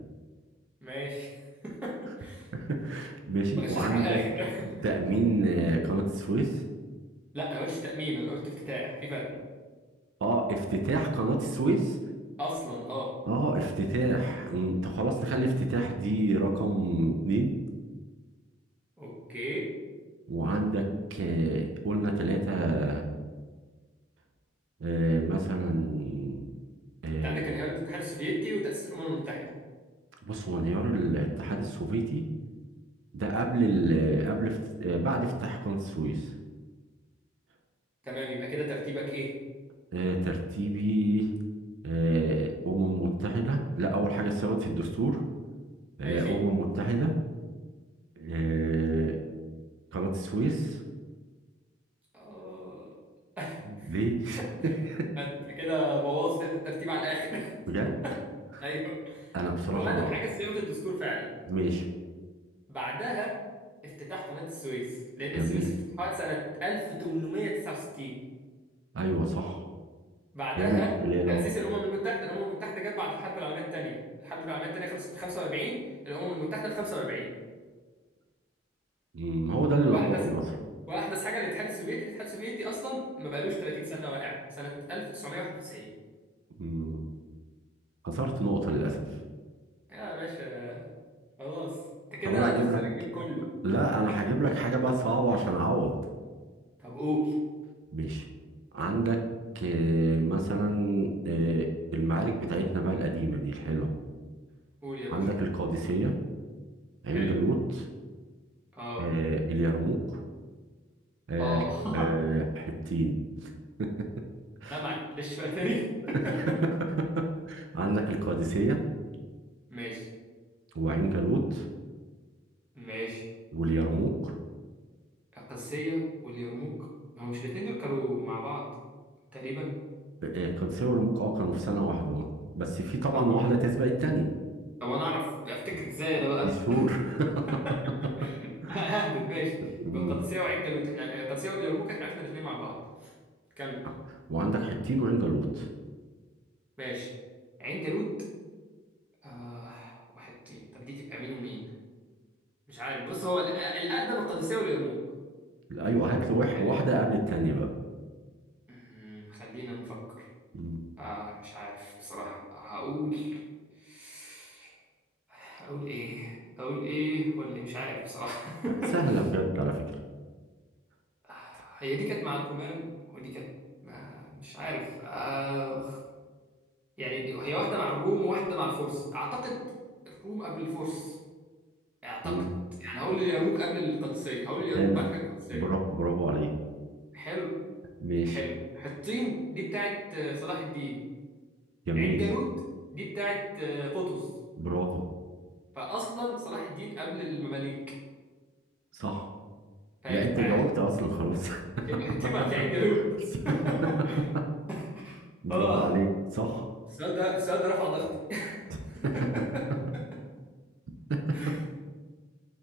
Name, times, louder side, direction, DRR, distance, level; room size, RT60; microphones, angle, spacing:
voice 1, 0.8-1.3 1.6-2.5 3.6-4.8 7.3-9.3 12.4-13.1 19.0-19.7 27.2-29.5 38.0-39.3 46.0-46.3 52.1-52.9 53.4-53.9 55.2-55.3 55.6-57.5 58.6-59.3 59.7-61.2 62.7-63.3 63.8-65.7 66.0-68.1 70.3-70.9 71.3-74.0 74.2-75.8 76.0-77.3 79.9-80.2 80.9-85.9 89.9-90.9 91.4-91.8 92.2-93.4 94.1-94.2 95.3-95.4 96.8-97.3 104.8-105.3 107.1-107.4 108.7-109.1 111.4-112.0 114.7-116.3 119.7-120.1 122.7-123.2 125.5-126.7 127.2-128.7 129.3-129.7 133.1-133.4 134.8-136.8 138.2-138.4 138.7-142.7 143.0-143.1 143.6-143.8 146.8-147.1 147.6-148.0 149.2-151.7 152.7-155.0 156.5-156.6 158.7-160.3 161.0-163.4 163.8-164.7 165.3-169.2 171.3-172.9 173.1-173.4 173.8-176.0 177.0-179.6 180.0-181.1 182.0-182.5 182.8-185.0 185.5-185.6 187.1-187.5 188.2-191.0 192.0-192.4 192.9-194.3 195.7-197.7 200.0-200.6 201.9-203.0 203.4-203.7 204.0-204.2 204.7-205.2 205.5-205.9 207.0-209.2 211.3-211.6, equal, 10° right, -6 dB, 1.0 m, -33 dB
voice 2, 2.5-4.2 4.8-6.6 10.2-12.0 13.3-17.5 20.3-20.8 21.1-23.0 24.8-26.4 27.0-27.4 30.2-32.2 33.1-36.3 39.9-41.3 41.8-45.2 46.0-47.1 48.2-49.2 49.9-50.8 53.7-55.1 57.7-57.9 58.6-58.7 59.3-60.1 61.5-61.9 65.3-65.7 68.9-69.6 70.6-71.5 79.1-80.4 86.6-87.1 88.0-89.0 92.2-92.8 93.6-95.9 97.9-98.2 98.7-99.2 99.6-103.9 105.1-106.1 107.0-107.9 109.0-110.2 111.3-111.6 111.9-113.5 113.8-114.1 114.6-114.8 116.4-116.5 117.5-118.8 120.7-121.7 123.5-124.4 130.2-132.3 132.5-134.3 136.4-137.5 138.6-138.8 139.8-140.2 144.3-145.7 155.7-157.7 160.5-160.8 168.9-169.8 182.2-182.5 184.7-185.0 185.5-186.5 188.0-188.4 191.9-192.2 194.6-195.0 198.9-199.3 200.1-201.6 205.4-206.1 206.3-206.7 209.0-209.1 211.1-211.2, right 2 dB, 75° right, 4 dB, 0.4 m, -28 dB
4.5 x 3.0 x 3.6 m, 1.4 s
head